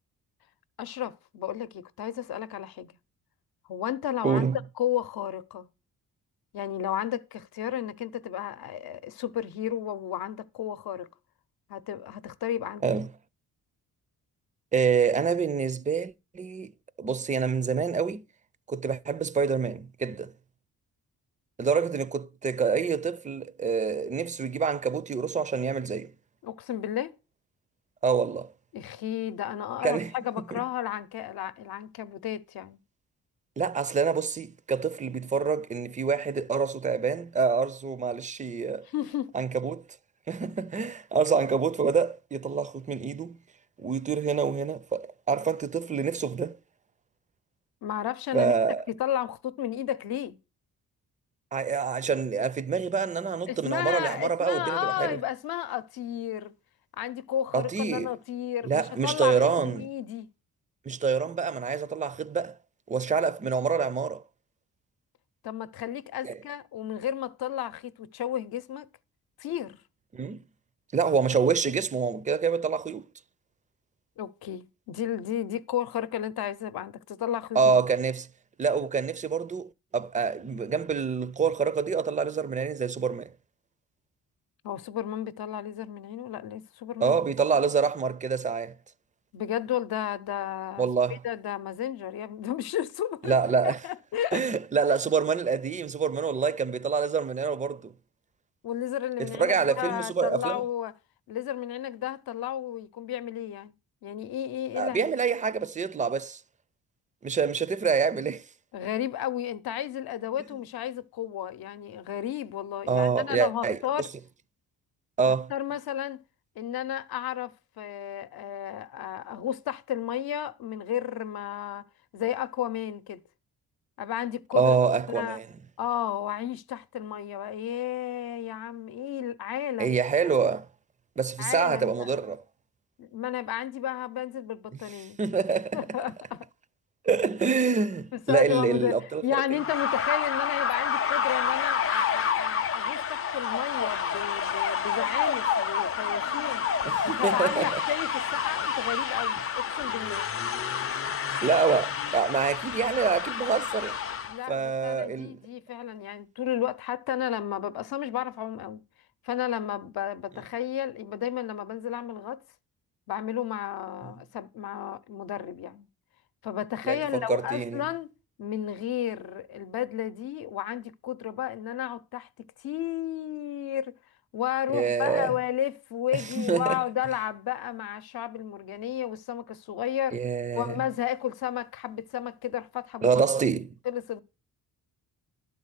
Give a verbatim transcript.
أشرف، بقولك ايه، كنت عايزة أسألك على حاجة. هو انت لو قولي. عندك قوة خارقة، يعني لو عندك اختيار انك انت تبقى سوبر هيرو وعندك قوة خارقة، هتبقى هتختار يبقى عندك ايه؟ آه. آه، انا بالنسبه لي بصي انا من زمان قوي كنت بحب سبايدر مان جدا، لدرجه ان كنت كأي طفل آه، نفسه يجيب عنكبوت يقرصه عشان يعمل زيه. اقسم بالله. اه والله. اخي، ده انا اقرب كان حاجة بكرهها العنك... الع- العنكبوتات يعني. لا، اصل انا بصي كطفل بيتفرج ان في واحد قرصه تعبان، آه، قرصه معلش آه، عنكبوت. قرصه عنكبوت فبدأ يطلع خيط من ايده ويطير هنا وهنا، فعارفه انت طفل نفسه في ده. معرفش انا نفسك تطلع خطوط من ايدك ليه. ع- عشان في دماغي بقى ان انا هنط من عماره اسمها لعماره بقى اسمها والدنيا تبقى اه يبقى حلوه. اسمها اطير. عندي قوة خارقة ان انا اطير. اطير، مش لا مش هطلع خيط من طيران. ايدي. مش طيران بقى، ما انا عايز اطلع خيط بقى واشعلق من عماره لعماره. طب ما تخليك يعني اذكى ومن غير ما تطلع خيط وتشوه جسمك، طير. مم. لا هو ما شوش جسمه، هو كده كده بيطلع خيوط. اوكي، دي دي دي القوة الخارقة اللي انت عايزها يبقى عندك، تطلع خيوط اه كان جسمك. نفسي. لا وكان نفسي برضو ابقى جنب القوه الخارقه دي اطلع ليزر من عيني زي سوبرمان. هو سوبرمان بيطلع ليزر من عينه؟ لا، لسه سوبرمان اه بيطلع بيطلع. ليزر احمر كده ساعات. بجد؟ ولا ده ده اسمه ايه؟ والله. ده ده مازنجر يا ابني، ده مش لا سوبرمان. لا. لا لا، سوبرمان القديم سوبرمان والله كان بيطلع ليزر من عينه برضو. والليزر اللي من اتفرجي عينك على فيلم ده سوبر افلام. هتطلعه؟ الليزر من عينك ده هتطلعه ويكون بيعمل ايه يعني؟ يعني ايه ايه ايه آه، اللي بيعمل هي... اي حاجه بس يطلع بس. مش مش هتفرق هيعمل ايه. غريب قوي، انت عايز الادوات ومش عايز القوة، يعني غريب والله. يعني اه انا لو يعني هختار، بصي. اه. هختار مثلا ان انا اعرف آه، آه، آه، اغوص تحت المية من غير ما، زي اكوامان كده، ابقى عندي القدرة اه ان انا اكوامان. اه واعيش تحت المية بقى. ياه يا عم، ايه العالم هي ده! حلوه بس في الساعه عالم هتبقى ده. مضره. ما انا يبقى عندي بقى بنزل بالبطانية. بس لا ال... هتبقى مد... الابطال يعني انت الخارقين. متخيل ان انا يبقى عندي القدرة ان انا أ- أ- أ- اغوص تحت المية ب... ب... بزعانف وخياشيم، وهيبقى عندي احشائي في السقعة؟ انت غريب قوي، اقسم بالله. لا هو ما اكيد يعني اكيد بهزر يعني. ف لا بس انا دي ال... دي فعلا يعني طول الوقت، حتى انا لما ببقى اصلا مش بعرف اعوم قوي، فانا لما ب... بتخيل، يبقى دايما لما بنزل اعمل غطس بعمله مع سب... مع مدرب يعني. لا انت فبتخيل لو فكرتيني. اصلا من غير البدلة دي وعندي القدرة بقى ان انا اقعد تحت كتير، واروح بقى ياه. والف واجي واقعد العب بقى مع الشعب المرجانية والسمك الصغير، واما ياه. ازهق اكل سمك، حبة سمك كده اروح فاتحة بقي. غطستي. خلص.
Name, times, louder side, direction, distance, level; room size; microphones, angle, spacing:
voice 1, 0.8-2.9 3.7-4.4 4.8-5.7 6.5-11.1 11.7-12.9 26.4-27.1 28.7-32.8 38.9-39.3 47.8-48.5 48.9-50.4 53.5-56.5 57.0-60.3 65.4-68.9 69.4-69.8 74.2-77.7 84.6-87.2 89.3-93.4 93.6-94.4 94.9-95.0 98.6-100.9 101.3-103.7 104.0-105.0 108.7-114.1 115.2-116.2 116.6-121.9 122.1-123.2 124.0-124.8 125.1-125.4 125.8-130.0 131.4-132.1 133.0-135.2 135.7-136.5 138.1-146.6 147.0-150.3 154.3-158.8 159.2-162.4 163.1-165.9 166.4-168.1 168.4-172.3 172.6-173.9 174.3-180.2 180.6-183.1 183.8-184.2, left 11 dB, 80° left, 0.8 m, -32 dB
voice 2, 4.2-4.6 12.8-13.1 14.7-16.7 17.0-18.2 18.7-20.3 21.6-26.1 28.0-28.5 29.8-30.1 30.5-30.6 33.6-38.9 39.3-39.8 40.3-43.4 43.8-46.6 48.3-48.8 51.5-55.2 57.5-58.1 58.7-59.9 60.9-62.6 62.9-64.2 66.2-66.3 70.1-70.4 70.9-73.1 77.5-78.3 78.6-83.3 87.0-88.7 90.8-91.2 93.2-93.8 94.3-97.9 99.2-100.6 104.7-106.4 107.2-108.4 112.9-114.1 115.2-115.5 124.5-125.5 129.8-130.7 131.2-132.4 135.2-135.8 137.0-139.2 146.8-147.8 151.4-154.0 154.5-155.4 166.8-167.8 174.7-175.3 176.1-176.8 180.1-180.7 183.0-183.7, right 5 dB, 20° right, 0.4 m, -26 dB
sound 1, 139.5-154.4, left 7 dB, 40° left, 0.5 m, -29 dB
12.0 x 4.1 x 8.1 m
cardioid pair, 100°, 36 cm